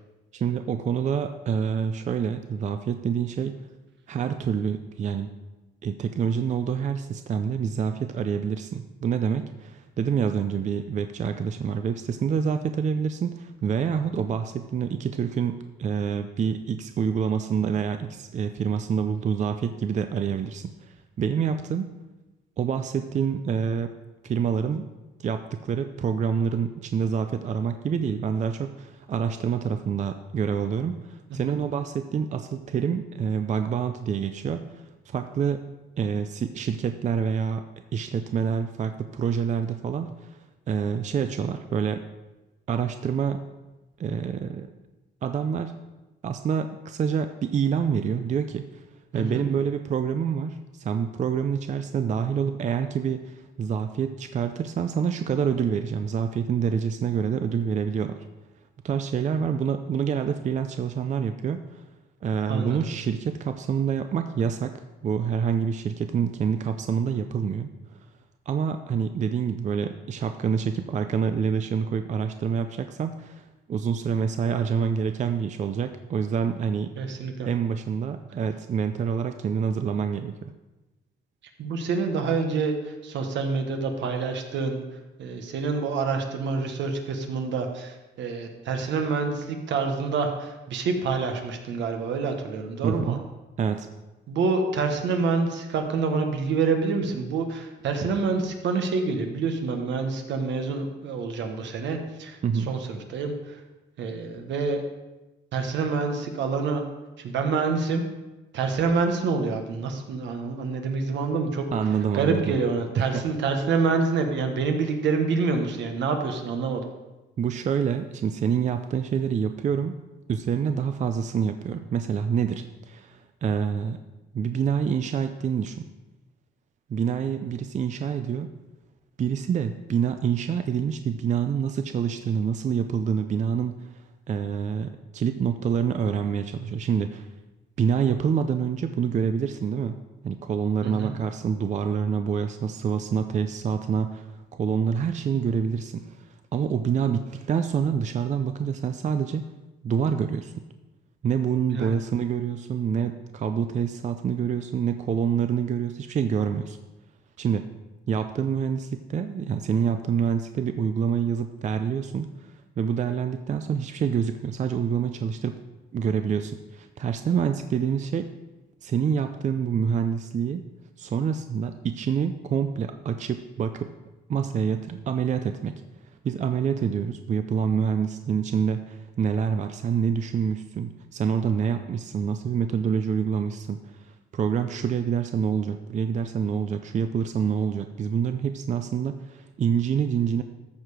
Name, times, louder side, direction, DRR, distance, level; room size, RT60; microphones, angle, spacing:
voice 1, 0.3-3.5 4.1-5.3 5.8-21.9 22.6-23.9 24.2-24.9 25.2-35.6 36.0-37.6 37.9-40.3 40.7-42.0 42.7-43.4 44.0-44.7 45.2-45.7 46.2-48.6 49.1-58.2 58.8-61.8 62.2-67.7 68.5-76.9 77.5-80.5 92.8-93.2 93.6-93.9 102.4-102.7 111.7-112.6 113.0-113.1 117.4-120.0 120.3-124.0 124.3-125.8 126.9-128.5 129.2-133.9 134.3-137.3 137.8-140.0 140.2-146.3 146.5-149.4 149.8-150.5 151.2-156.8 157.4-157.7 158.1-162.5 162.8-165.6 165.9-168.3 168.8-170.6 171.0-173.9 174.3-175.8 176.2-190.4, right 7 dB, 40° right, 8 dB, 0.5 m, -27 dB
voice 2, 62.5-62.8 77.0-77.5 81.6-84.8 85.2-93.2 94.3-102.4 102.7-103.3 104.0-104.8 105.5-106.8 107.2-108.0 108.5-111.7 112.1-116.8 140.8-141.1 151.7-151.9, right 4 dB, 75° right, 4 dB, 1.3 m, -27 dB
14.0 x 4.8 x 4.9 m, 1.1 s
cardioid pair, 115°, 19 cm